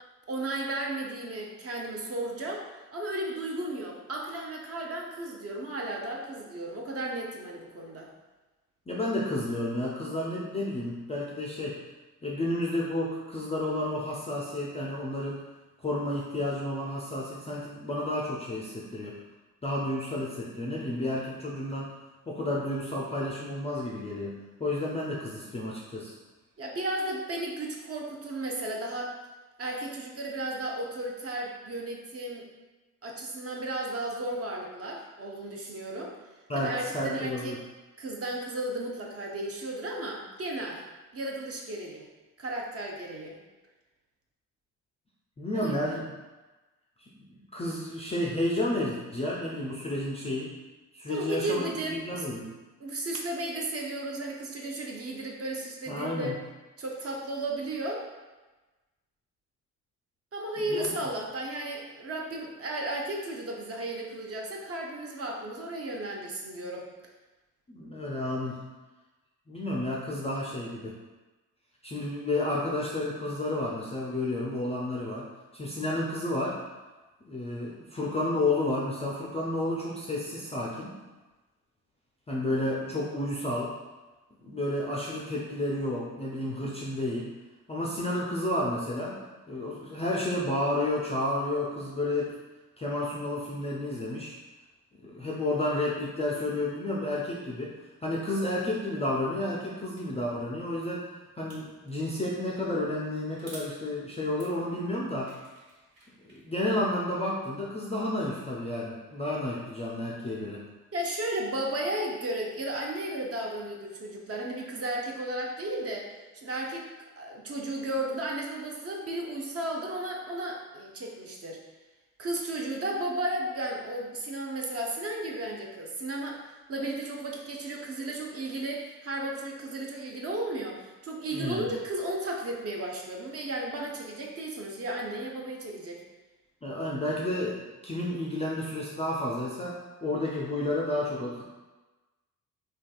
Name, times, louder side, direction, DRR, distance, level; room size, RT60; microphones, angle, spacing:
voice 1, 0.3-8.1 26.6-29.2 29.6-32.5 33.0-36.1 36.6-37.5 38.0-40.8 41.1-42.1 42.4-43.4 45.5-45.8 51.1-52.3 52.8-56.3 56.8-58.0 60.3-66.9 110.9-116.1 116.3-116.9 117.2-121.6 122.2-126.4 126.7-136.0, right 1 dB, 35° right, 0 dB, 0.6 m, -34 dB
voice 2, 8.9-11.8 12.2-15.4 15.8-19.1 19.6-21.9 22.3-26.1 36.5-37.6 45.4-46.1 47.1-50.5 50.9-52.5 55.9-56.4 60.6-61.0 67.7-68.6 69.5-71.0 71.8-75.3 75.5-76.6 77.3-81.0 82.3-83.8 84.4-87.3 87.7-89.2 89.5-92.3 92.8-94.3 94.9-97.8 98.0-101.0 101.4-105.4 106.2-110.6 131.3-131.7 136.6-141.4, left 1 dB, 15° left, -5 dB, 0.3 m, -31 dB
sound 1, 99.9-100.1 101.5-102.1 103.4-103.7 104.2-106.4, right 1 dB, 50° right, 1.0 m, -50 dB
3.3 x 2.3 x 2.4 m, 1.2 s
hypercardioid pair, 45°, 45 cm